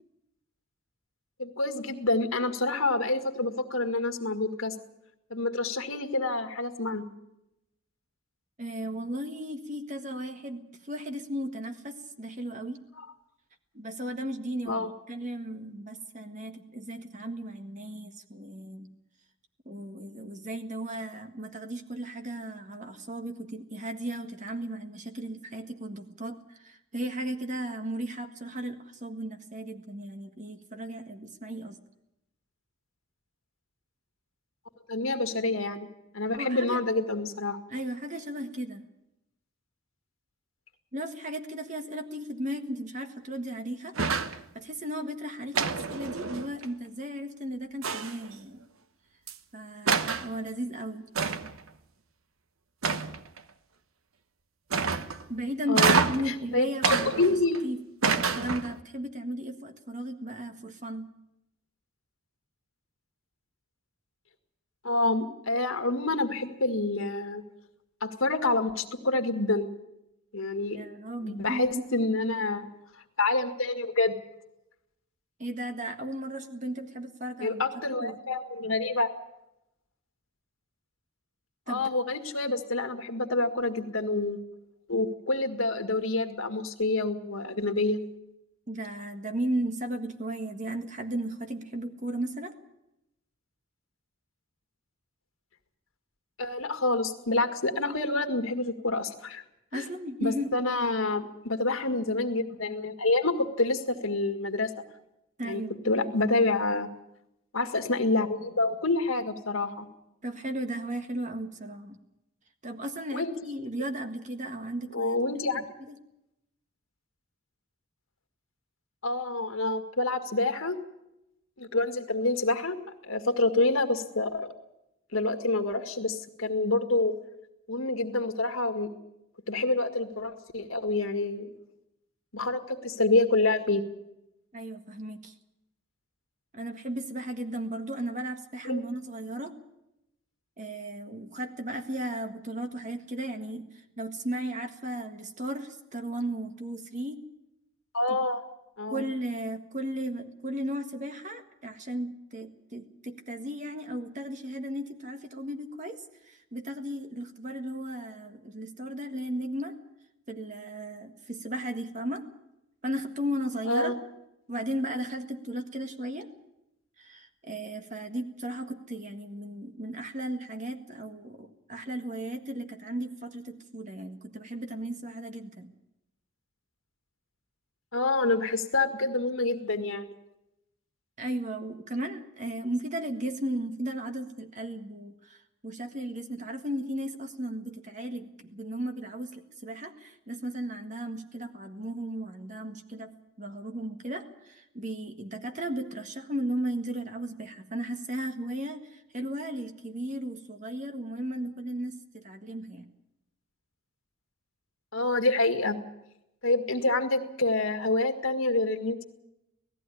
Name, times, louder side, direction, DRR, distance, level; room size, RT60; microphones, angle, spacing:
voice 1, 1.4-4.7 5.3-7.1 14.7-14.9 34.9-35.9 36.1-37.6 55.7-56.0 56.3-57.6 64.8-67.4 68.0-69.7 70.3-70.8 71.2-72.7 73.2-74.2 77.4-79.1 81.7-84.4 84.9-88.0 96.4-99.4 99.7-99.9 100.2-104.7 105.4-106.9 107.5-109.9 113.1-113.4 114.9-115.6 119.0-120.8 121.6-122.8 123.1-124.5 125.1-127.1 127.7-128.9 129.5-131.5 132.3-133.8 138.7-138.8 147.9-148.4 148.8-149.0 163.7-164.0 177.9-180.1 204.9-205.8 206.4-209.0, left 2 dB, 90° left, 7 dB, 1.9 m, -27 dB
voice 2, 8.6-12.8 13.7-18.9 19.6-31.8 36.3-36.8 37.7-38.9 40.9-44.0 44.3-48.7 49.5-51.1 55.3-57.4 57.6-57.8 58.2-61.1 70.7-72.0 75.4-77.6 78.0-78.2 81.7-81.9 88.7-92.6 99.7-100.5 105.4-106.1 110.2-112.0 112.6-116.0 134.5-135.3 136.5-139.5 140.6-147.2 148.1-148.2 148.9-159.8 160.3-162.3 162.8-163.9 164.5-166.3 167.0-175.7 181.2-202.9, right 1 dB, 35° right, 6 dB, 1.7 m, -35 dB
sound 1, 43.9-44.4 45.5-46.7 47.8-48.3 49.3-49.4 49.9-50.3 51.1-51.6 52.8-53.4 54.7-55.2 55.7-56.3 56.8-57.6 58.0-58.8, right 5 dB, 90° right, 1.1 m, -27 dB
18.5 x 14.5 x 10.0 m, 0.86 s
head